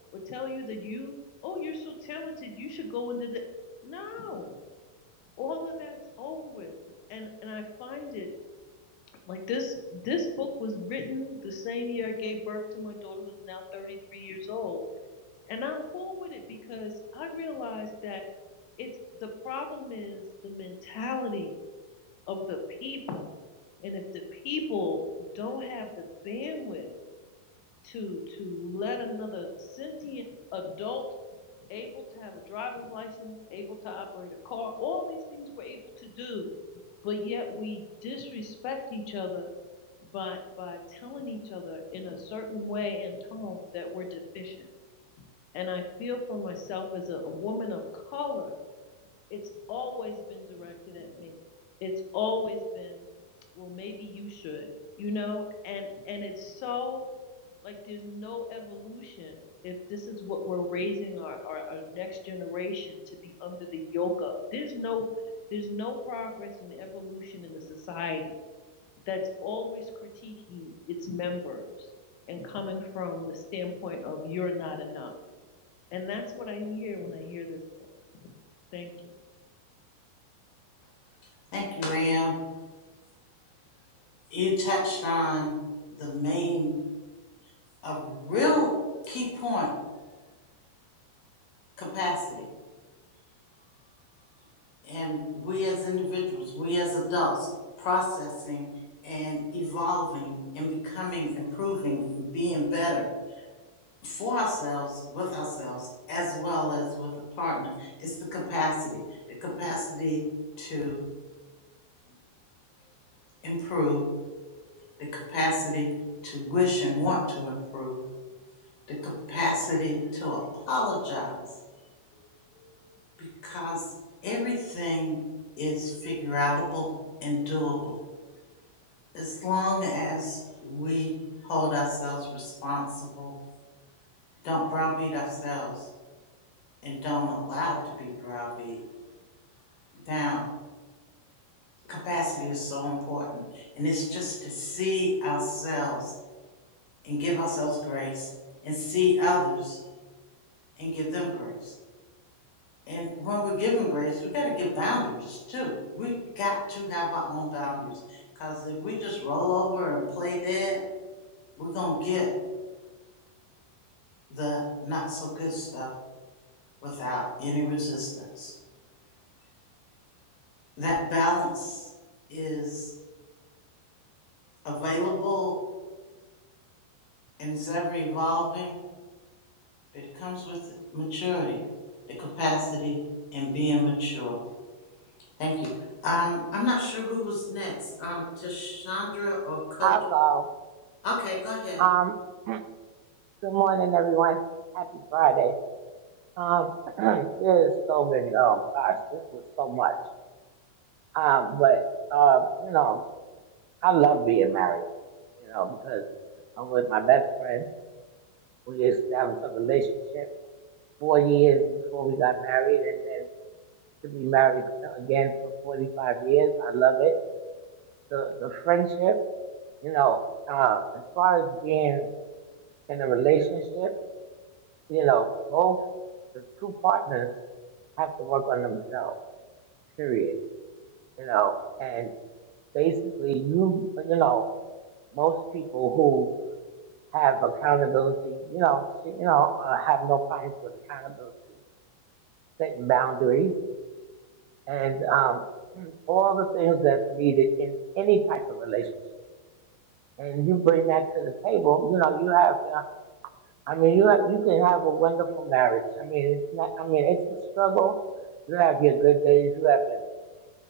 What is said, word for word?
or tell you that you, oh, you're so talented, you should go into the, no. All of that's over with. And, and I find it, like this, this book was written the same year I gave birth to my daughter, who's now thirty-three years old. And I'm cool with it because I realized that it's, the problem is the mentality of the people. And if the people don't have the bandwidth to, to let another sentient adult able to have a driver's license, able to operate a car, all these things we're able to do, but yet we disrespect each other by, by telling each other in a certain way and tone that we're deficient. And I feel for myself as a, a woman of color, it's always been directed at me. It's always been, well, maybe you should, you know? And, and it's so, like there's no evolution if this is what we're raising our, our, our next generation to be under the yoke of. There's no, there's no progress in evolution in the society that's always critiquing its members and coming from the standpoint of you're not enough. And that's what I hear when I hear this book. Thank you. Thank you, Ram. You touched on the main, a real key point, capacity. And we as individuals, we as adults, processing and evolving and becoming, improving, being better for ourselves, with ourselves, as well as with a partner. It's the capacity, the capacity to improve, the capacity to wish and want to improve, the capacity to apologize, because everything is figure-outable and doable as long as we hold ourselves responsible, don't browbeat ourselves, and don't allow to be browbeat down. Capacity is so important, and it's just to see ourselves and give ourselves grace, and see others and give them grace. And when we're giving grace, we got to give boundaries too. We've got to have our own boundaries, because if we just roll over and play dead, we're going to get the not so good stuff without any resistance. That balance is available and is ever evolving, but it comes with maturity, the capacity in being mature. Thank you. Um, I'm not sure who was next, um, Tashandra or Coach? I'll go. Okay, go ahead. Um, good morning, everyone. Happy Friday. Um, there's so many, oh gosh, this was so much. Um, but, uh, you know, I love being married, you know, because I'm with my best friend. We established a relationship four years before we got married, and then to be married again for forty-five years, I love it. The, the friendship, you know, uh, as far as being in a relationship, you know, both the two partners have to work on themselves, period. You know, and basically you, you know, most people who have accountability, you know, you know, uh, have no problems with accountability, setting boundaries, and um, all the things that's needed in any type of relationship. And you bring that to the table, you know, you have, uh, I mean, you have, you can have a wonderful marriage. I mean, it's not, I mean, it's a struggle. You have your good days, you have your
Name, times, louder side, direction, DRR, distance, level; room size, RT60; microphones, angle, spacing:
voice 1, 0.1-1.1 1.4-3.4 3.8-4.6 5.4-6.8 7.1-8.3 9.3-14.8 15.5-18.2 18.8-18.9 19.2-21.6 22.3-23.3 23.8-27.0 27.8-30.3 30.5-31.0 31.7-36.5 37.0-39.5 40.0-44.7 45.6-48.6 49.3-49.4 49.7-51.4 51.8-53.0 53.6-54.7 55.0-57.1 57.6-65.1 65.5-68.3 69.1-69.9 70.2-71.9 72.3-75.1 75.9-77.9 78.2-78.3 78.7-78.9, left 4 dB, 85° left, 4 dB, 3.5 m, -35 dB
voice 2, 81.5-82.3 84.3-85.6 85.9-86.7 87.8-88.7 89.0-89.7 91.8-92.4 94.8-97.5 97.8-98.7 99.0-103.0 104.0-109.0 109.3-110.2 110.6-111.0 113.4-114.0 115.0-115.9 116.2-118.0 118.9-120.4 120.7-121.4 123.2-123.8 124.2-125.2 125.6-126.9 127.2-128.0 129.1-131.2 131.4-133.3 134.4-135.9 136.8-138.8 139.9-140.4 141.9-146.1 147.0-148.3 148.6-149.8 150.8-151.7 152.9-160.8 161.6-162.3 164.3-165.9 166.8-168.5 170.8-171.9 172.3-172.9 174.6-175.5 177.4-178.8 179.9-180.6 180.9-181.6 182.1-183.0 183.3-184.4 185.4-185.7 186.0-189.9 191.0-191.8, left 2 dB, 60° left, -2 dB, 2.6 m, -29 dB
voice 3, 189.8-190.5 191.8-192.1 192.5-192.6 193.4-194.4 194.8-195.6 196.4-196.7 197.0-200.0 201.1-201.8 202.1-203.0 203.8-204.8 205.4-206.0 206.6-207.7 208.7-209.9 210.1-210.3 211.0-213.2 214.0-215.3 215.6-217.1 218.1-219.2 219.8-220.2 220.5-220.8 221.2-222.1 222.9-223.9 224.9-225.8 226.6-227.3 228.0-229.2 230.0-230.3 231.2-232.1 232.8-234.5 235.1-236.3 237.1-241.3 242.6-243.5 244.7-245.4 245.8-248.9 250.2-252.8 253.7-257.9 258.5-260.0, right 9 dB, 85° right, 11 dB, 3.0 m, -23 dB
9.4 x 4.8 x 4.2 m, 1.3 s
omnidirectional pair, 5.5 m